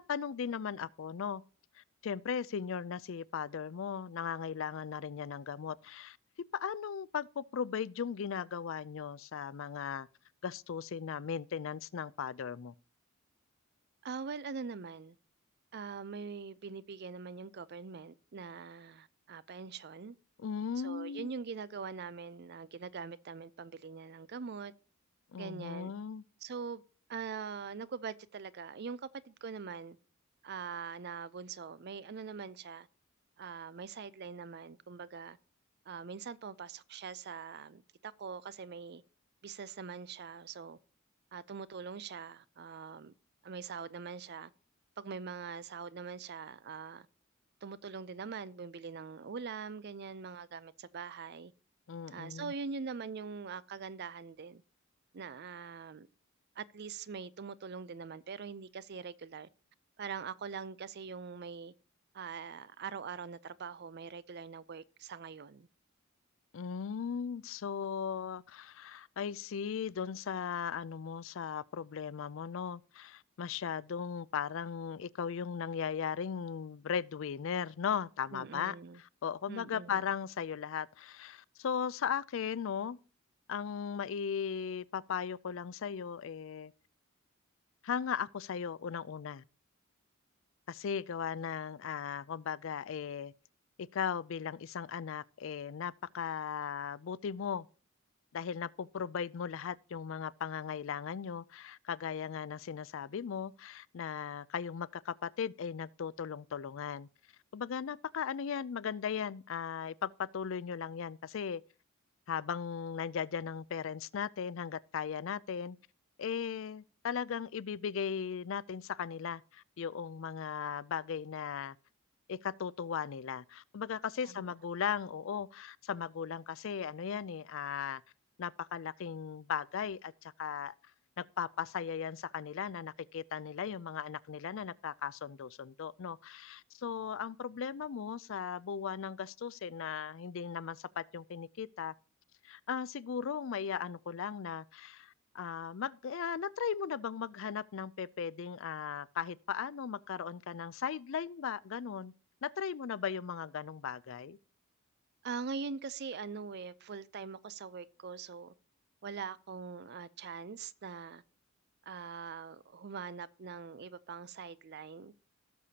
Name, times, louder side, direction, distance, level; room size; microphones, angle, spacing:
voice 1, 0.0-1.4 1.8-6.2 6.5-10.1 10.4-12.7 20.4-21.3 25.3-26.2 51.9-52.5 66.5-83.0 83.5-86.7 87.8-89.4 90.7-93.3 93.8-97.7 98.3-107.1 107.5-111.6 112.3-115.8 116.2-121.8 122.3-128.0 128.4-130.7 131.2-141.9 142.4-152.1 152.4-154.4, left 7 dB, 65° left, 0.4 m, -37 dB
voice 2, 14.0-15.2 15.7-20.2 20.8-24.7 25.4-25.9 26.4-26.8 27.1-30.0 30.4-32.9 33.4-35.4 35.9-39.0 39.4-40.8 41.3-43.1 43.4-44.5 45.0-47.1 47.6-51.5 52.1-54.6 55.1-56.1 56.6-59.5 60.0-61.7 62.1-65.7 78.3-79.0 79.5-80.1 124.2-124.4 155.2-158.5 159.0-161.2 161.9-165.1, right 5 dB, 50° right, 0.5 m, -43 dB
17.5 x 6.8 x 2.8 m
head